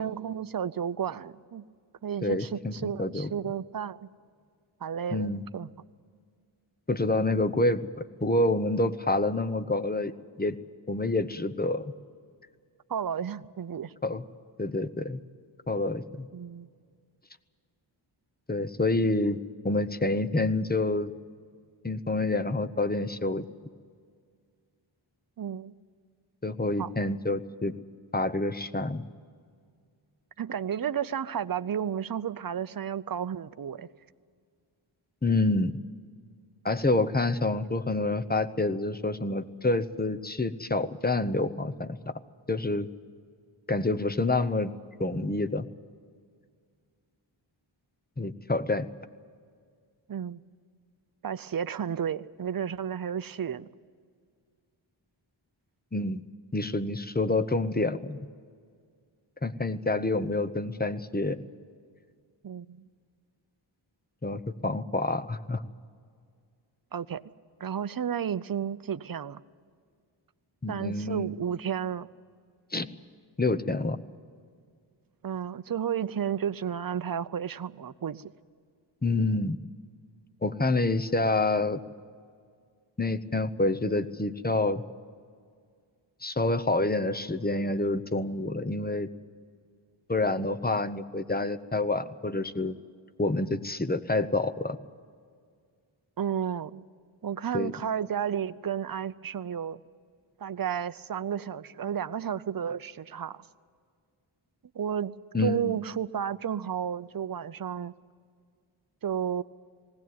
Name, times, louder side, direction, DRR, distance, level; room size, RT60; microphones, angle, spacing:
voice 1, 0.0-1.7 2.0-4.1 4.8-5.7 12.9-13.9 16.3-16.7 25.4-25.7 26.8-26.9 30.4-33.9 50.1-50.4 51.2-53.7 62.4-62.8 66.9-67.2 67.6-69.4 70.7-72.1 75.2-78.2 96.2-96.8 97.2-99.8 100.4-103.4 104.7-107.9 109.0-109.4, right 8 dB, 45° right, 14 dB, 0.6 m, -32 dB
voice 2, 2.2-3.3 5.1-5.4 6.9-10.1 10.4-10.6 10.9-11.9 14.0-14.2 14.6-15.2 15.7-16.3 18.5-19.4 19.6-21.1 21.8-23.4 26.4-27.7 28.1-29.0 35.2-35.7 36.6-42.1 42.5-42.9 43.7-44.7 45.0-45.7 48.2-48.9 55.9-56.2 56.5-58.2 59.4-61.4 64.2-65.6 70.6-71.4 72.7-72.9 73.4-74.0 79.0-79.6 80.4-81.8 83.0-84.8 86.2-89.1 90.1-92.7 93.2-94.8 97.5-97.7 105.3-105.8, left 2 dB, 20° left, 10 dB, 0.8 m, -27 dB
19.5 x 17.0 x 9.4 m, 2.1 s
wide cardioid pair, 65°, 49 cm